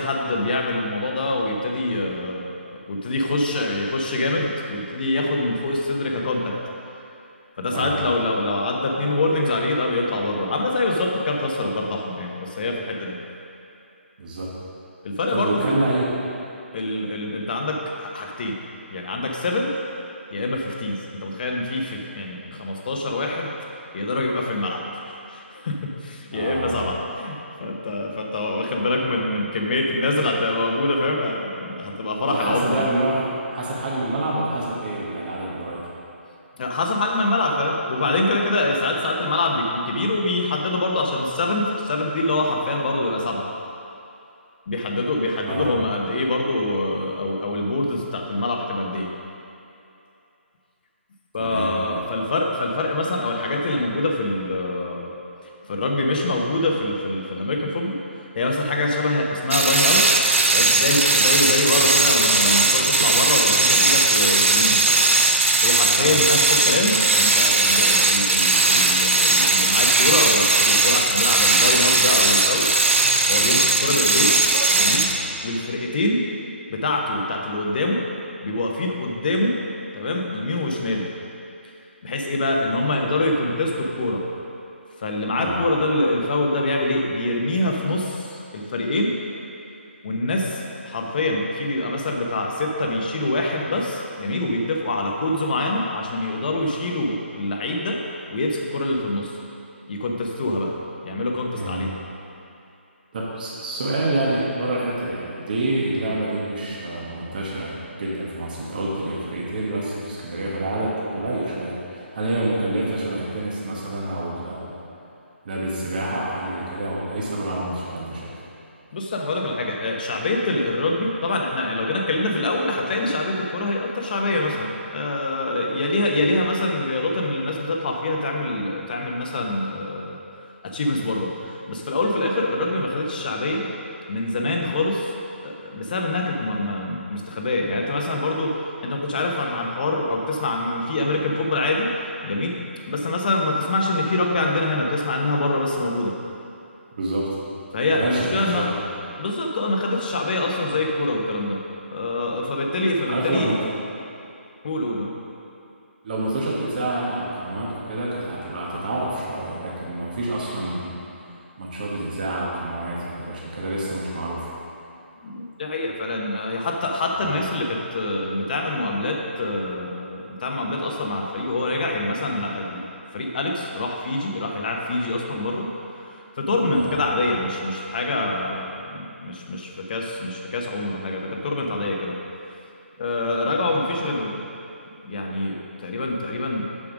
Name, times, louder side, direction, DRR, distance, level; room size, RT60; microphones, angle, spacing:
voice 1, 0.0-6.6 7.6-13.1 15.0-15.8 16.7-18.6 18.9-19.7 20.3-23.5 23.9-32.9 36.6-43.5 44.7-49.1 51.3-55.1 55.6-58.0 58.3-60.0 60.5-64.8 65.6-72.7 73.3-74.3 74.7-75.1 75.4-76.2 76.7-78.0 78.4-79.6 79.9-81.1 82.0-84.2 85.0-89.1 90.0-98.0 98.3-99.3 99.9-100.7 101.0-101.9 118.9-130.2 130.6-133.7 134.1-135.1 135.4-141.9 142.2-142.6 142.9-146.1 147.7-148.7 149.2-151.6 151.9-153.5 154.6-155.1 165.2-172.8 173.1-175.7 176.0-182.2 183.0-184.4 185.0-186.6, left 2 dB, 45° left, 0 dB, 1.1 m, -25 dB
voice 2, 14.2-14.5 15.3-16.1 26.3-26.9 32.3-35.9 45.5-45.7 51.4-52.0 65.9-66.2 85.4-85.6 101.5-101.8 103.1-114.7 115.4-118.4 147.0-147.5 147.9-148.7 153.1-153.6 156.0-161.0 161.6-164.5 176.7-177.0, right 1 dB, 45° right, -5 dB, 1.4 m, -27 dB
sound 1, 59.5-75.2, right 2 dB, 85° right, 0.9 m, -18 dB
7.2 x 6.8 x 5.1 m, 2.7 s
hypercardioid pair, 165°, 7 cm